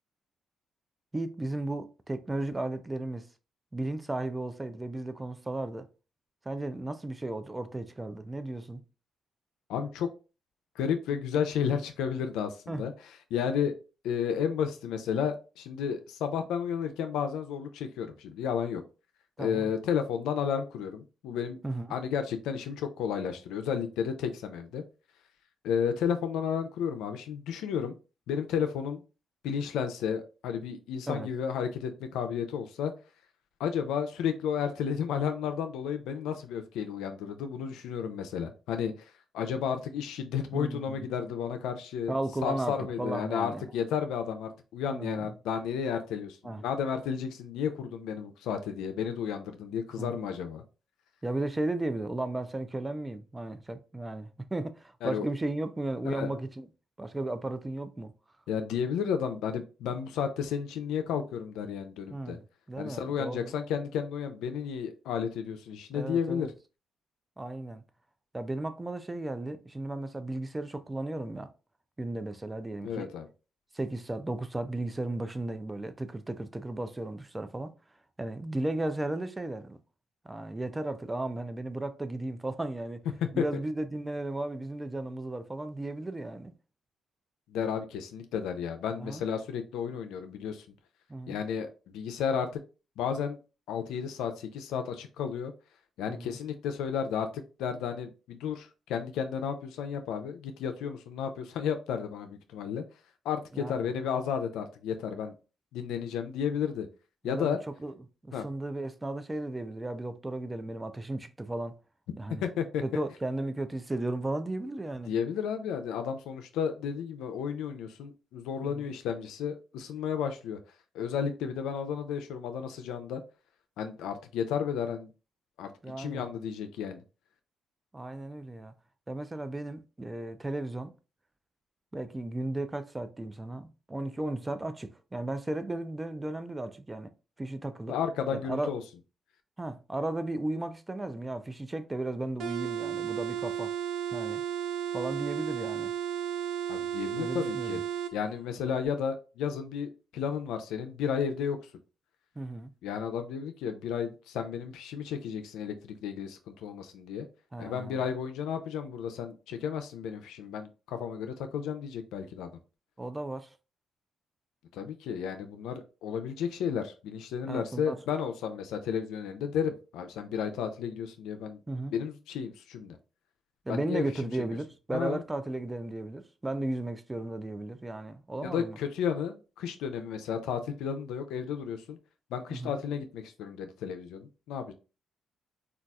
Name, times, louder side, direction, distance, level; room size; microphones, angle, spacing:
voice 1, 1.1-3.3 3.7-5.9 6.5-8.8 12.7-12.8 19.4-19.7 21.6-21.9 31.1-31.3 40.5-41.1 42.1-43.6 44.9-45.3 46.4-46.6 50.0-50.2 51.2-56.7 57.0-58.1 62.1-63.5 65.9-66.5 67.4-67.8 68.3-71.5 72.0-73.1 73.7-77.7 78.2-79.8 80.2-83.0 83.3-86.5 89.0-89.2 91.1-91.4 96.1-96.4 103.5-103.9 107.2-107.9 108.2-111.8 112.2-112.4 112.8-115.1 118.6-118.9 125.8-126.3 127.9-128.7 129.1-130.9 131.9-137.1 137.4-138.0 138.3-138.7 139.6-143.7 144.1-144.4 144.9-145.9 147.2-147.8 152.4-152.7 157.5-158.0 163.0-163.5 167.5-168.0 171.7-171.9 173.7-178.8 182.5-182.8, right 2 dB, 15° right, 0.4 m, -35 dB
voice 2, 9.7-10.1 10.8-12.9 13.3-13.7 14.0-18.8 19.4-21.6 21.9-24.8 25.6-27.9 28.3-29.0 29.4-32.9 33.6-42.1 42.4-50.6 55.0-55.3 56.0-56.4 58.5-62.4 62.8-66.5 72.8-73.3 83.2-83.4 87.5-90.6 91.3-92.6 93.0-93.4 93.7-95.5 96.0-102.8 103.2-105.3 105.7-106.9 107.2-107.6 108.3-108.4 112.4-112.8 115.1-120.6 120.9-123.2 123.8-125.1 125.6-125.7 126.0-127.0 137.9-138.8 146.7-147.8 148.1-151.6 152.8-157.3 157.6-162.5 164.7-171.6 171.9-173.0 173.7-174.0 174.9-175.2 178.4-182.0 182.3-184.7, left 7 dB, 90° left, 0.4 m, -32 dB
sound 1, 142.4-148.2, right 9 dB, 80° right, 0.4 m, -33 dB
3.9 x 2.4 x 2.3 m
cardioid pair, 90°, 0 cm